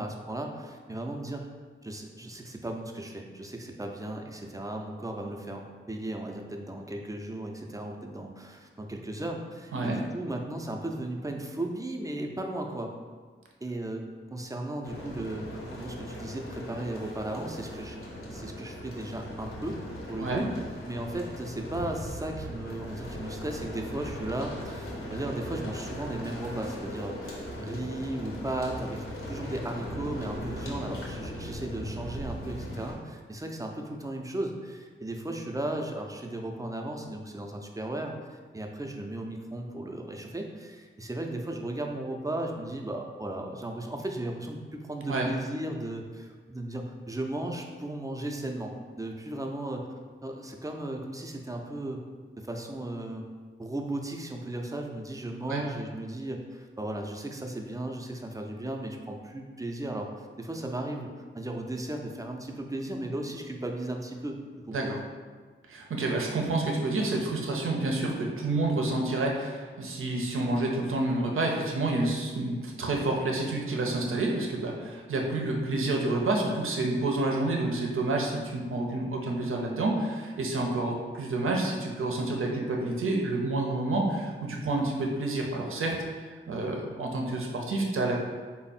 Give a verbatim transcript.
à ce point-là, mais vraiment me dire: «Je sais je sais que c'est pas bon ce que je fais, je sais que c'est pas bien et cetera. Mon corps va me le faire payer, on va dire peut-être dans quelques jours et cetera ou peut-être dans dans quelques heures» et du Ouais. coup maintenant c'est un peu devenu pas une phobie, mais pas loin quoi et heu, concernant du coup le notamment ce que tu disais de préparer les repas à l'avance, c'est ce que je c'est ce que je fais déjà un peu pour le coup, Ouais. mais en fait c'est pas ça qui me on va dire qui me stresse, c'est que des fois je suis là, on va dire des fois je mange souvent les mêmes repas, c'est-à-dire riz ou pâtes avec toujours des haricots mais un peu de viande alors que j j'essaie de changer un peu et cetera, mais c'est vrai que c'est un peu tout le temps la même chose et des fois je suis là, j alors je fais des repas en avance et donc c'est dans un Tupperware et après je le mets au micro-ondes pour le réchauffer et c'est vrai que des fois je regarde mon repas, je me dis: «Bah voilà», j'ai l'impression en fait j'ai l'impression de plus prendre de Ouais. plaisir, de de me dire: «Je mange pour manger sainement», de plus vraiment, heu heu, c'est comme, heu, comme si c'était un peu de façon, heu, robotique si on peut dire ça. Je me dis: «Je mange» Ouais. et je me dis, heu: «Bah voilà, je sais que ça c'est bien, je sais que ça va me faire du bien», mais je prends plus de plaisir. Alors des fois ça m'arrive, on va dire au dessert de faire un petit peu plaisir, mais là aussi je culpabilise un petit peu pour D'accord. autant. OK, bah, je comprends ce que tu veux dire, cette frustration bien sûr que tout le monde ressentirait si si on mangeait tout le temps le même repas. Effectivement, il y a une s une très forte lassitude qui va s'installer parce que, bah, il y a plus le plaisir du repas, surtout que c'est une pause dans la journée, donc c'est dommage si tu ne prends aucune aucun plaisir là-dedans et c'est encore plus dommage si tu peux ressentir de la culpabilité le moindre moment où tu prends un petit peu de plaisir. Alors certes, heu, en tant que sportif, tu as la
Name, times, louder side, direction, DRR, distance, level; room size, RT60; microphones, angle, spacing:
voice 1, 0.0-1.5 1.8-12.9 13.6-14.0 14.3-18.0 18.3-19.8 20.1-20.5 20.9-49.8 50.2-52.0 52.4-53.2 53.6-65.0, right 1 dB, 15° right, 2 dB, 0.5 m, -36 dB
voice 2, 9.7-10.0 20.2-20.5 45.1-45.3 55.5-55.6 64.7-65.0 65.7-88.2, right 2 dB, 80° right, 0 dB, 0.6 m, -29 dB
sound 1, 14.8-32.9, equal, 80° left, 0.9 m, -39 dB
3.5 x 2.1 x 4.0 m, 1.5 s
cardioid pair, 40°, 21 cm